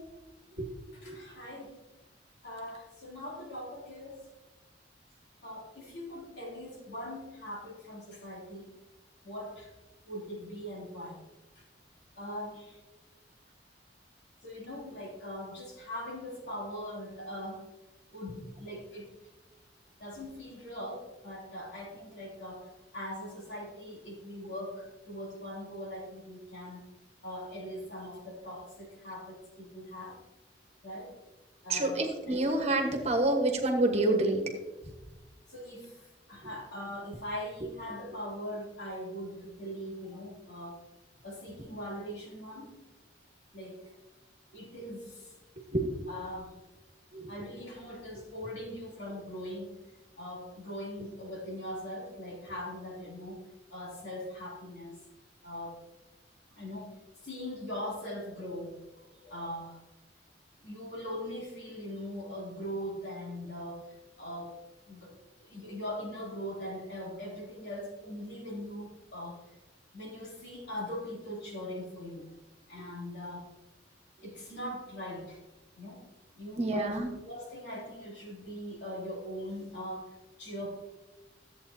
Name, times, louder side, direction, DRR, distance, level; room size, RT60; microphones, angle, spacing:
voice 1, 0.9-1.8 2.4-4.3 5.4-8.7 9.2-9.7 10.0-11.2 11.5-11.6 12.2-12.8 14.4-17.7 18.1-19.2 20.0-26.9 27.2-30.2 30.8-31.1 31.6-32.4 35.5-40.8 41.2-42.7 43.5-43.9 44.5-45.4 46.1-46.6 47.3-49.8 50.2-53.4 53.7-55.0 55.4-55.8 56.5-58.8 59.2-59.8 60.6-64.6 64.9-65.1 65.4-69.5 69.9-72.3 72.7-73.5 74.2-75.4 75.8-76.1 76.4-80.7, equal, 70° left, -4 dB, 3.0 m, -41 dB
voice 2, 31.7-34.4 45.7-45.8 47.1-47.3 76.6-77.1, right 2 dB, 35° right, 3 dB, 1.2 m, -27 dB
14.0 x 8.0 x 2.8 m, 1.1 s
head